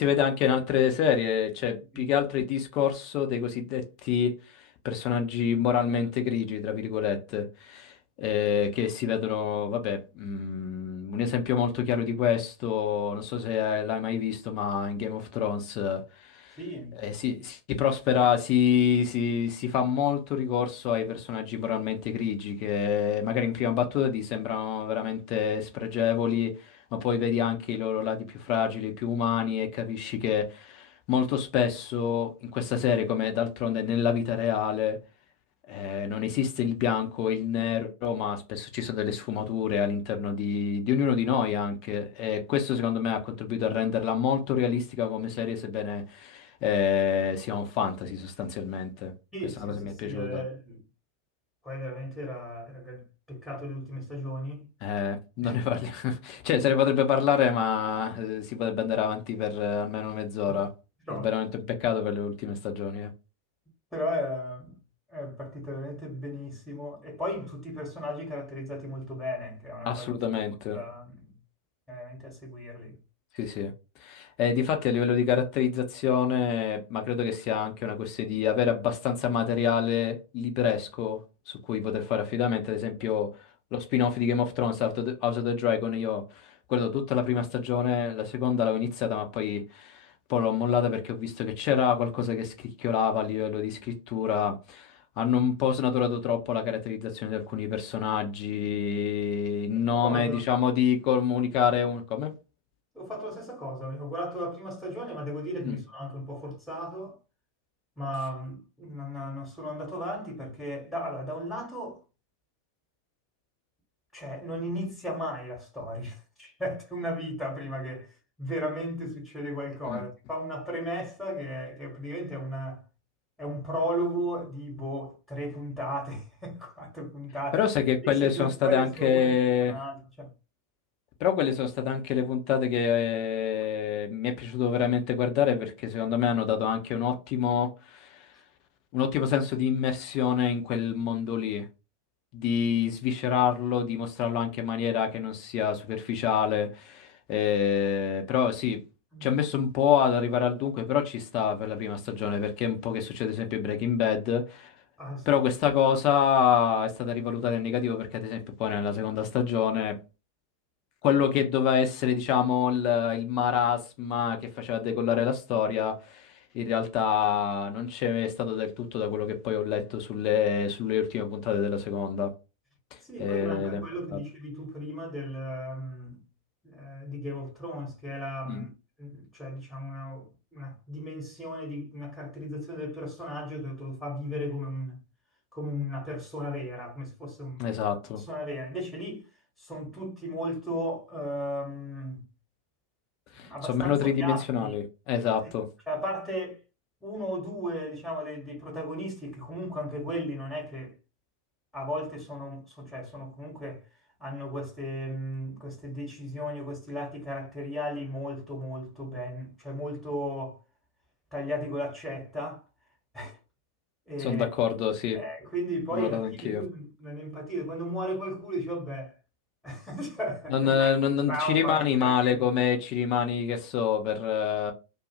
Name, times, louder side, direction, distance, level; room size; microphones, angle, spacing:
voice 1, 0.0-4.3 4.8-16.6 17.0-26.5 26.9-35.0 35.7-49.1 49.6-50.4 54.8-60.7 61.1-63.1 69.8-70.8 73.3-73.7 74.0-81.2 81.7-83.3 83.7-86.2 86.7-94.9 95.2-102.3 105.6-105.8 119.9-120.0 127.5-129.7 131.2-138.2 138.9-141.6 142.3-148.8 149.2-154.7 155.3-160.0 161.0-166.3 166.5-172.3 173.2-173.8 178.5-178.6 187.6-188.2 193.4-195.7 214.2-215.2 215.9-216.6 220.5-224.7, left 8 dB, 40° left, 0.6 m, -27 dB
voice 2, 16.6-17.0 49.3-50.8 51.6-54.7 55.4-55.5 60.5-60.6 61.1-61.3 63.9-64.8 65.1-70.1 70.7-71.3 71.9-73.0 100.0-100.4 102.9-107.2 108.0-112.0 114.1-118.1 118.4-122.8 123.4-127.6 128.2-130.3 149.1-149.3 155.0-155.3 173.0-176.2 176.6-178.7 179.0-185.0 185.5-187.7 188.3-189.2 189.6-192.2 193.4-194.7 195.9-196.6 197.0-200.9 201.7-203.8 204.2-210.6 211.3-212.6 213.1-213.4 214.1-214.5 215.1-219.1 219.6-220.9 221.3-222.4, equal, 5° left, 1.2 m, -35 dB
2.5 x 2.3 x 2.8 m
figure-of-eight pair, 90°, 0 cm